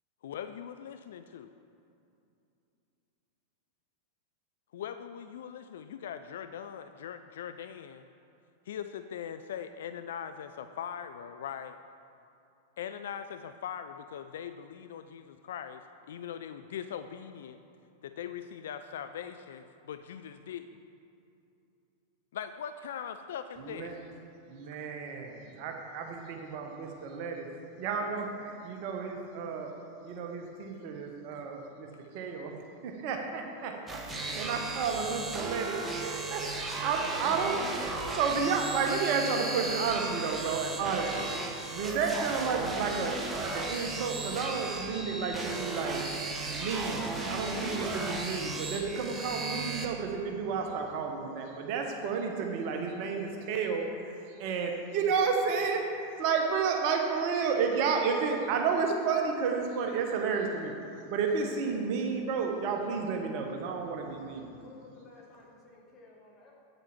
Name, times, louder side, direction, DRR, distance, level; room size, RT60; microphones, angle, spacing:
voice 1, 0.2-1.5 4.7-8.1 8.7-11.8 12.8-15.8 16.1-17.6 18.0-20.8 22.3-23.9 37.0-37.5, left 8 dB, 60° left, 10 dB, 0.3 m, -41 dB
voice 2, 23.6-23.9 24.5-27.5 27.8-29.7 30.0-31.9 32.1-32.5 32.8-33.7 34.2-37.6 37.8-41.2 41.5-46.0 46.5-60.7 61.1-64.5, right 5 dB, 45° right, 3 dB, 1.1 m, -31 dB
voice 3, 33.0-34.4 53.4-53.6 64.6-66.5, left 4 dB, 25° left, -4 dB, 2.8 m, -55 dB
sound 1, 33.9-49.8, right 2 dB, 15° right, 1.3 m, -36 dB
8.8 x 8.0 x 5.8 m, 2.7 s
figure-of-eight pair, 90°, 0 cm